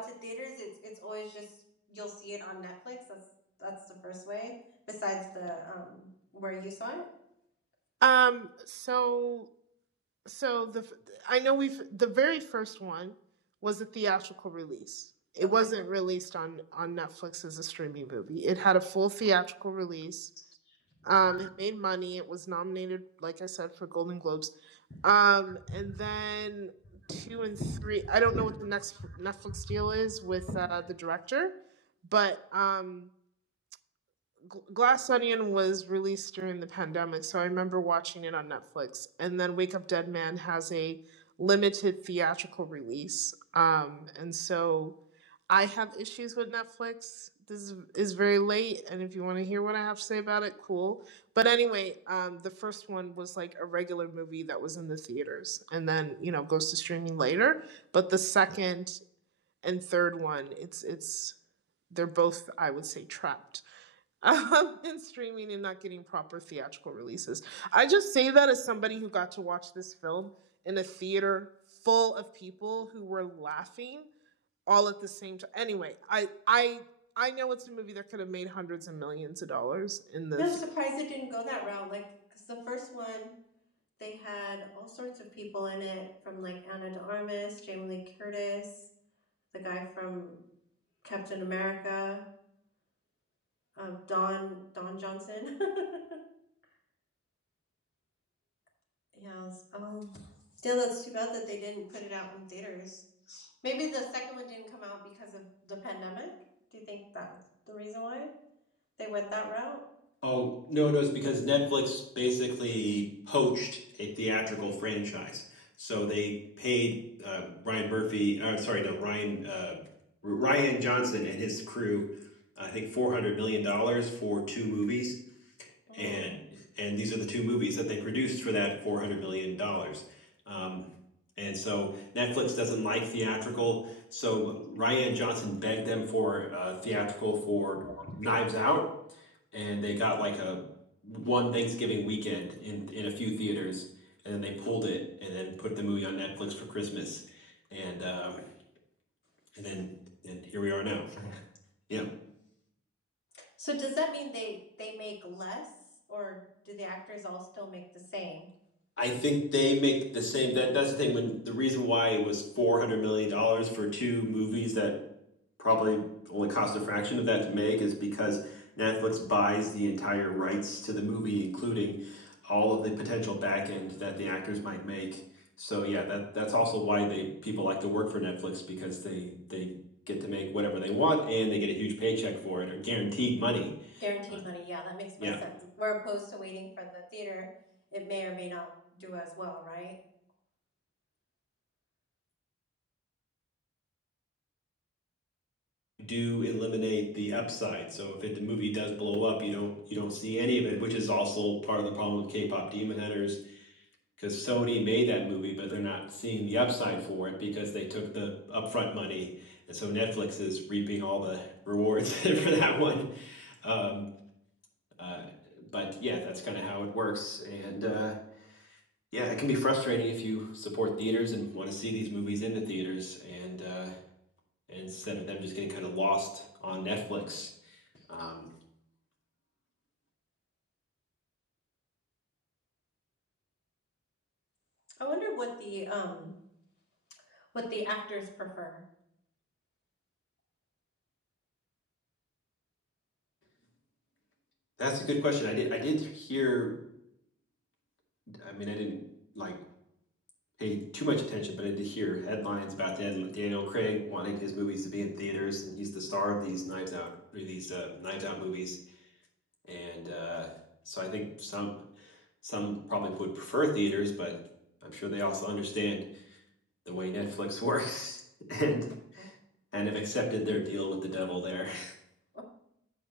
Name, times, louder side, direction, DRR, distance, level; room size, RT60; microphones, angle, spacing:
voice 1, 0.0-1.4 1.9-3.2 3.6-4.5 4.9-7.0 15.4-15.5 21.3-21.4 27.5-27.7 28.3-28.4 30.5-30.7 80.4-82.0 82.5-83.3 84.0-88.6 89.5-90.4 91.0-92.2 93.8-95.8 99.1-100.2 100.6-103.0 103.3-106.3 106.7-107.3 107.7-108.3 109.0-109.8 125.9-126.3 137.7-138.1 153.3-155.6 156.1-157.8 158.1-158.5 184.0-185.5 185.8-187.5 187.9-188.7 189.0-189.9 235.0-236.3 237.3-238.8 269.2-269.3 272.3-272.4, left 1 dB, 55° left, 0 dB, 2.3 m, -37 dB
voice 2, 8.0-9.5 10.3-13.1 13.6-15.1 15.3-20.3 21.0-24.5 25.0-26.7 27.1-27.6 27.9-28.8 29.1-31.5 32.1-33.1 34.5-41.0 41.4-44.9 45.5-47.1 47.5-59.0 59.6-61.3 61.9-63.4 63.7-63.9 64.2-70.3 70.7-71.5 71.9-74.1 74.7-76.8 77.2-80.4, right 6 dB, 55° right, 14 dB, 0.3 m, -30 dB
voice 3, 110.2-116.9 117.2-119.8 120.2-122.1 122.6-125.1 125.9-126.4 126.8-130.0 130.5-130.9 131.4-137.8 138.1-138.9 139.5-140.6 141.0-143.8 144.2-148.4 149.5-149.9 150.2-151.4 151.9-152.0 159.0-164.9 165.6-175.2 175.6-179.7 180.1-183.7 184.3-184.4 185.2-185.4 196.0-203.6 204.2-214.0 215.0-215.3 215.6-218.2 219.1-224.0 224.7-227.5 228.1-228.4 244.8-246.7 248.4-249.0 249.4-249.6 250.6-258.8 259.7-260.5 260.9-261.7 262.4-264.3 264.8-266.0 266.9-268.2 268.5-269.3 269.7-271.9, equal, 85° left, 0 dB, 2.2 m, -31 dB
8.5 x 6.6 x 4.3 m, 0.73 s
head